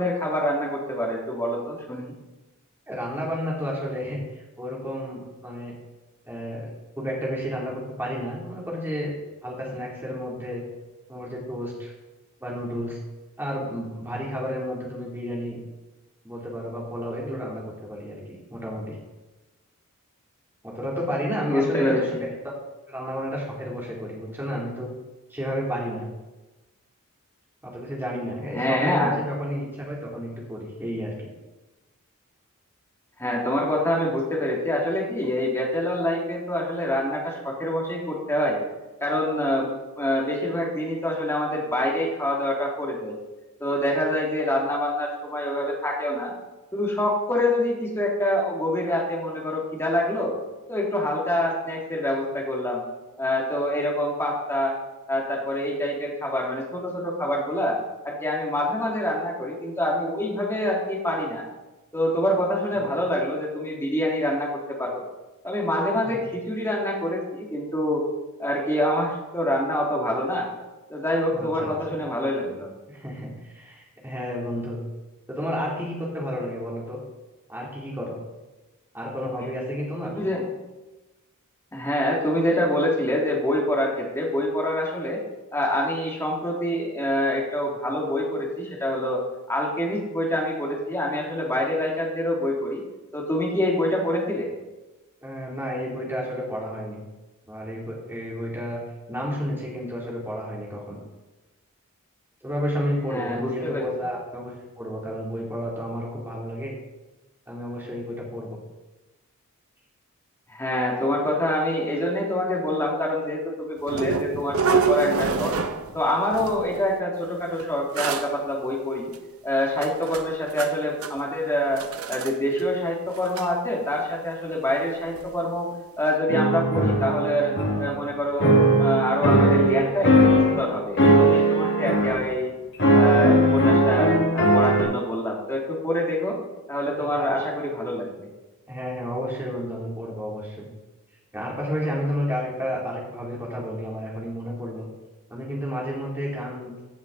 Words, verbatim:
খাবার রান্না করতে পারে একটু বলো তো শুনি। রান্না বান্না তো আসলে ওরকম মানে আহ, খুব একটা বেশি রান্না করতে পারি না। মনে করো যে হালকা স্ন্যাক্স এর মধ্যে তোমার যে টোস্ট বা নুডলস, আর উম ভারী খাবারের মধ্যে তুমি বিরিয়ানি বলতে পারো বা পোলাও, এগুলো রান্না করতে পারি আর কি মোটামুটি। অতটা তো পারি না আমি বুঝতে আসলে। পেরেছি। রান্না বান্নাটা শখের বসে করি, বুঝছো না, আমি তো সেভাবে পারি না, অত কিছু জানি না। এই শখের হ্যাঁ, বসে যখনই ইচ্ছা হয় তখন একটু করি, এই আর কি। হ্যাঁ, তোমার কথা আমি বুঝতে পেরেছি। আসলে কি এই ব্যাচেলর লাইফে তো আসলে রান্নাটা শখের বশেই করতে হয়। কারণ আহ, আহ, বেশিরভাগ দিনই তো আসলে আমাদের বাইরেই খাওয়া দাওয়াটা করে দেয়। তো দেখা যায় যে রান্না বান্নার সময় ওভাবে থাকেও না। শুধু শখ করে যদি কিছু একটা গভীর রাতে মনে করো খিদা লাগলো, তো একটু হালকা স্ন্যাক্স এর ব্যবস্থা করলাম। আহ তো এরকম পাস্তা, তারপরে এই টাইপের খাবার মানে ছোট ছোট খাবার গুলা আর কি আমি মাঝে মাঝে রান্না করি, কিন্তু আমি ওইভাবে আর কি পারি না। তো তোমার কথা শুনে ভালো লাগলো যে তুমি বিরিয়ানি রান্না করতে পারো। আমি মাঝে মাঝে খিচুড়ি রান্না করেছি, কিন্তু আর কি আমার তো রান্না অত ভালো না। তো যাই হোক, তোমার আচ্ছা কথা আচ্ছা। শুনে ভালোই লাগলো। হ্যাঁ বন্ধু, তো তোমার আর কি কি করতে ভালো লাগে বলো তো? আর কি কি করো? আর কোনো হবি আছে কি তোমার? তুমি যে হ্যাঁ, তুমি যেটা বলেছিলে যে বই পড়ার ক্ষেত্রে, বই পড়ার আসলে আহ, আমি সম্প্রতি আহ, একটা ভালো বই পড়েছি, সেটা হলো আলকেমিস্ট বইটা আমি পড়েছি। আমি আসলে বাইরের রাইটারদেরও বই পড়ি। তো তুমি কি এই বইটা পড়েছিলে? আহ, না, এই বইটা আসলে পড়া হয়নি। আর এই বই- এই বইটা নাম শুনেছি কিন্তু আসলে পড়া হয়নি কখনো। তবে অবশ্যই আমি পড়বো, হ্যাঁ, তুমি বুঝতে যেহেতু পেরেছি। বললা আমি অবশ্যই পড়বো, কারণ বই পড়া তো আমার খুব ভালো লাগে। আমি অবশ্যই এই বইটা পড়বো। হ্যাঁ, তোমার কথা আমি এই জন্যই তোমাকে বললাম, কারণ যেহেতু তুমি বললে যে তোমার বই পড়া একটা শখ। তো আমারও এটা একটা ছোটখাটো শখ যে হালকা পাতলা বই পড়ি। আহ, সাহিত্যকর্মের সাথে আসলে আমাদের আহ, যে দেশীয় সাহিত্যকর্ম আছে তার সাথে আসলে বাইরের সাহিত্যকর্ম আহ, যদি আমরা পড়ি তাহলে আহ, মনে করো আহ, আরো আমাদের জ্ঞানটা একটু বিস্তর হবে। এই জন্যই তোমাকে আর কি আমি এই আহ, উপন্যাসটা আহ, পড়ার জন্য বললাম। তো একটু পড়ে দেখো, তাহলে তোমার আশা করি ভালো লাগবে। হ্যাঁ হ্যাঁ, অবশ্যই বন্ধু, আমি পড়বো অবশ্যই। আর পাশাপাশি আমি তোমাকে আরেকটা আরেক ভাবে কথা বলি, আমার এখনই মনে পড়লো। আমি কিন্তু মাঝে মধ্যে গান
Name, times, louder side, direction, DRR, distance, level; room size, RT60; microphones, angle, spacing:
voice 1, 0.0-2.1 21.5-22.2 28.5-29.2 33.2-38.6 39.0-43.2 43.6-46.3 46.7-50.3 50.7-52.8 53.2-54.7 55.1-57.8 58.0-61.4 61.9-65.0 65.4-68.1 68.4-70.5 70.9-72.7 80.0-80.5 81.7-85.2 85.5-89.2 89.5-92.8 93.1-94.5 103.1-103.9 110.5-115.6 115.9-119.1 119.4-121.8 122.1-125.7 126.0-132.5 132.9-136.4 136.7-138.3, left 1 dB, 10° left, -2 dB, 2.3 m, -26 dB
voice 2, 2.9-5.7 6.3-6.7 7.0-9.1 9.4-10.7 11.1-11.9 12.4-13.0 13.4-15.6 16.2-18.9 20.6-21.8 22.9-24.9 25.3-26.1 27.6-31.3 62.7-62.8 66.0-66.2 71.3-72.0 72.9-74.8 75.3-77.0 77.5-78.2 78.9-80.2 95.2-97.0 97.5-98.8 99.1-101.0 102.4-106.7 107.5-108.6 137.0-137.3 138.7-140.7 141.3-144.9 145.3-146.7, equal, 10° right, -4 dB, 2.9 m, -31 dB
sound 1, 113.9-116.0 116.3-116.8 117.6-117.7 117.9-118.3 119.1-119.2 119.7-120.7 121.0-121.3 121.7-122.3 122.6-122.7 123.1-123.5 125.2-125.3 125.7-125.8, right 5 dB, 75° right, 0.8 m, -27 dB
sound 2, 126.3-128.1 128.4-130.6 131.0-132.2 132.8-134.8, right 1 dB, 60° left, 2.1 m, -19 dB
15.0 x 7.3 x 3.9 m, 1.1 s
head